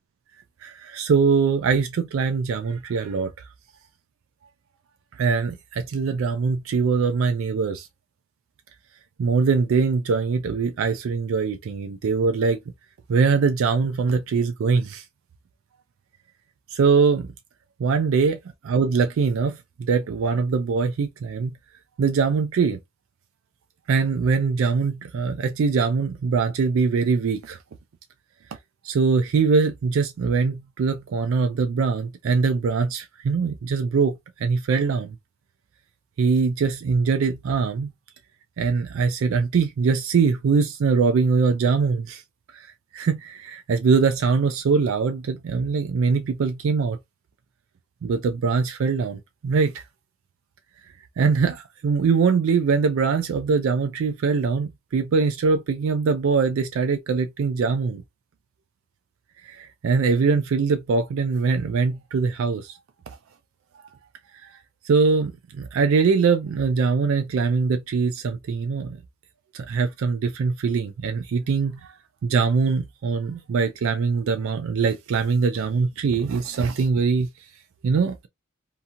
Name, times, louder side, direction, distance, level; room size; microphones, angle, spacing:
voice 1, 0.6-3.3 5.2-7.9 9.2-12.6 13.1-15.0 16.7-17.3 17.8-18.4 18.6-21.5 22.0-22.8 23.9-27.6 28.8-34.2 34.4-35.1 36.2-37.9 38.6-42.2 42.5-42.7 42.9-47.0 48.0-49.8 51.2-58.0 59.4-62.7 63.1-63.2 64.8-69.0 69.5-71.8 72.2-77.3 77.8-78.3, right 5 dB, 70° right, 0.3 m, -22 dB
2.8 x 2.4 x 2.6 m
head